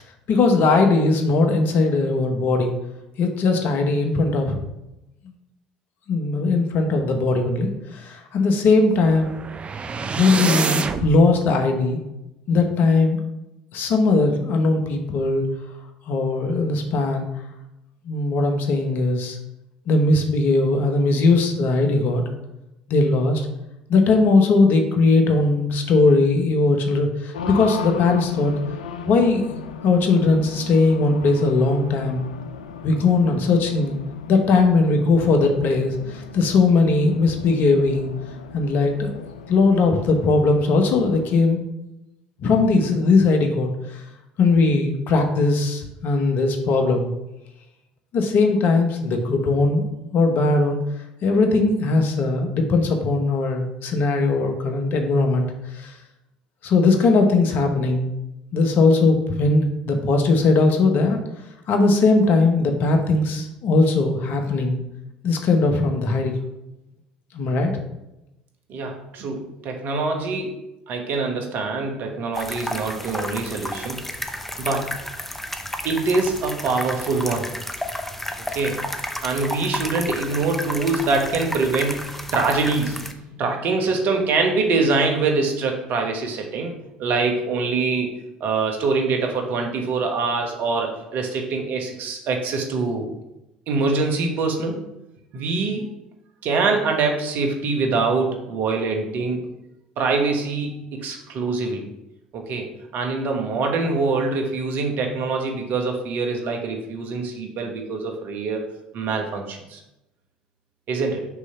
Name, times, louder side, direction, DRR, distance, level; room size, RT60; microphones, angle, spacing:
voice 1, 0.3-2.7 3.2-4.6 6.1-9.3 10.2-12.0 12.5-13.2 13.7-15.4 16.1-17.3 18.0-19.4 19.9-22.2 22.9-23.5 23.9-28.6 29.0-29.5 29.8-32.2 32.8-34.0 34.3-38.1 38.5-39.2 39.5-41.6 42.4-44.0 44.4-47.1 48.1-50.8 51.2-55.5 55.7-56.0 56.6-58.1 58.5-61.2 61.7-64.8 65.2-66.3 67.3-67.7, left 3 dB, 55° left, 5 dB, 1.1 m, -19 dB
sound 1, 9.0-11.2, right 5 dB, 30° right, 0.5 m, -26 dB
Race car auto racing, 27.3-41.4, left 7 dB, 90° left, 0.4 m, -36 dB
voice 2, 68.7-70.6 70.9-74.0 74.6-74.9 75.8-77.5 78.5-78.9 79.2-88.1 88.4-93.1 93.7-94.8 95.3-95.9 96.4-99.4 100.0-101.9 102.3-102.7 102.9-108.6 108.9-109.8 110.9-111.3, right 3 dB, 60° right, 2 dB, 1.4 m, -24 dB
sound 2, 72.3-83.1, left 1 dB, 5° left, 0.7 m, -32 dB
6.1 x 3.2 x 5.6 m, 0.92 s
hypercardioid pair, 70°, 4 cm